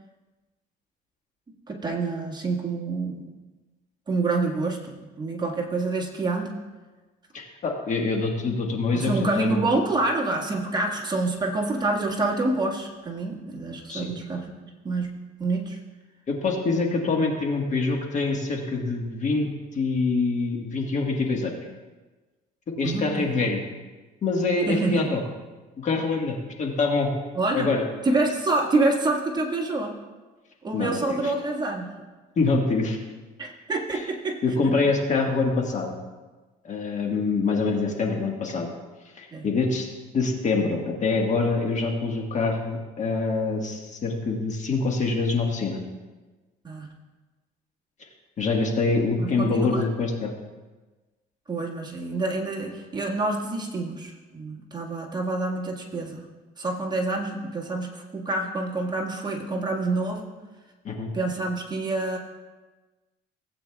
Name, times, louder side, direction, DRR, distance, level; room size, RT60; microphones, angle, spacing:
voice 1, 1.7-3.3 4.1-6.5 8.9-15.1 15.4-15.8 17.1-17.2 22.8-23.3 24.7-25.1 27.4-27.7 28.1-30.0 30.6-31.9 33.4-34.8 39.3-39.5 46.6-46.9 49.2-49.8 51.5-56.3 56.6-60.3 61.1-62.2, right 2 dB, 25° right, -2 dB, 1.7 m, -27 dB
voice 2, 7.3-9.6 13.9-14.1 16.3-21.6 22.8-23.6 24.2-25.2 25.8-27.1 27.5-27.8 30.7-31.3 32.4-33.0 34.4-35.9 36.6-38.7 39.1-39.9 40.1-45.8 48.4-50.3 60.8-61.1, left 3 dB, 45° left, 2 dB, 1.5 m, -25 dB
17.0 x 8.5 x 2.4 m, 1.2 s
cardioid pair, 110°, 17 cm